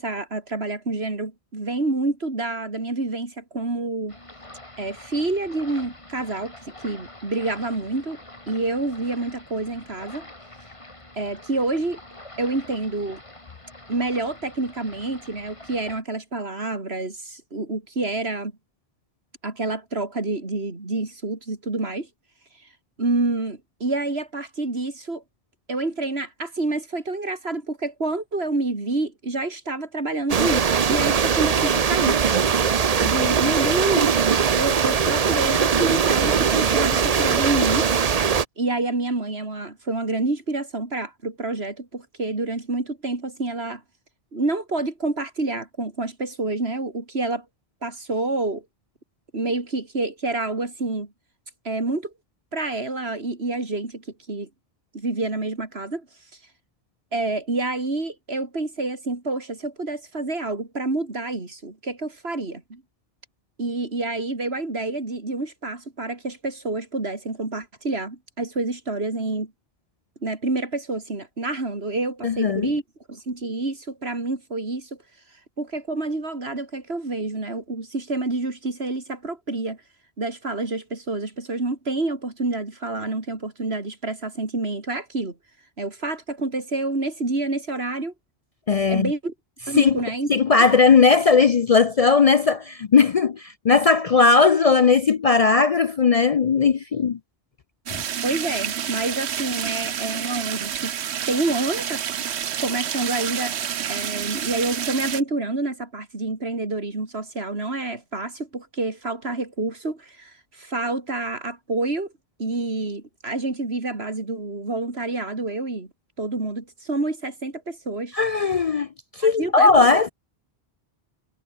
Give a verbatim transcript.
começar a trabalhar com gênero vem muito da da minha vivência como, eh, filha de um casal que se que brigava muito, e eu via muita coisa em casa, eh, que hoje eu entendo melhor tecnicamente, né, o que eram aquelas palavras, o o que era aquela troca de de de insultos e tudo mais. Hum, e aí a partir disso eu entrei na assim, mas foi tão engraçado porque quando eu me vi, já estava trabalhando com isso. E aí foi quando eu fiz sair. De meu Deus, e aí a minha mãe é uma foi uma grande inspiração pra para o projeto, porque durante muito tempo, assim, ela não pôde compartilhar com com as pessoas, né, o o que ela passou, meio que que que era algo assim, é muito pra ela e e a gente que que vivia na mesma casa. Eh, e aí eu pensei assim: "Poxa, se eu pudesse fazer algo pra mudar isso, o que é que eu faria?". E e aí veio a ideia de de um espaço para que as pessoas pudessem compartilhar as suas histórias em, né, primeira pessoa, assim, na narrando: "Eu passei por Aham. isso, eu senti isso, pra mim foi isso". Porque como advogada, o que é que eu vejo, né, o o sistema de justiça, ele se apropria das falas das pessoas, as pessoas não têm a oportunidade de falar, não têm a oportunidade de expressar sentimento, é aquilo, é o fato que aconteceu nesse dia, nesse horário, é É, bem se básico, né, se então enquadra nessa legislação, nessa nessa cláusula, nesse parágrafo, né, enfim. Pois é, mas assim, é é uma O N G que tem um ano, tá começando ainda, eh, e aí eu tô me aventurando nessa parte de empreendedorismo social. Não é fácil, porque falta recurso, falta apoio, e a gente vive à base do voluntariado, eu e todo mundo, somos sessenta pessoas. Que Brasil, né. ó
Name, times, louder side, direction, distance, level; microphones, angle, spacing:
voice 1, 0.0-4.1 4.8-8.2 8.5-10.3 11.2-12.0 12.4-13.2 13.9-18.5 19.4-22.1 23.0-25.2 25.7-32.2 33.0-37.9 38.6-43.8 44.3-47.5 47.8-48.7 49.3-51.1 51.7-52.1 52.5-54.5 54.9-56.1 57.1-62.8 63.6-69.5 70.2-72.8 73.1-74.9 75.6-79.8 80.2-85.4 85.8-88.1 88.9-89.3 89.7-90.3 98.2-100.9 101.3-102.3 102.6-103.6 103.9-112.1 112.4-115.9 116.2-118.2 119.2-120.1, right 2 dB, 70° right, 3.9 m, -28 dB
the rain, 4.1-16.0, left 1 dB, 30° left, 3.3 m, -45 dB
sound 1, 30.3-38.4, right 6 dB, 40° right, 0.7 m, -20 dB
voice 2, 72.2-72.7 88.7-89.1 89.8-90.0 90.3-97.2 97.9-98.0 118.1-118.9 119.1-120.1, left 5 dB, 45° left, 0.5 m, -18 dB
sound 2, 97.9-105.2, right 9 dB, 90° right, 1.1 m, -29 dB
omnidirectional pair, 1.1 m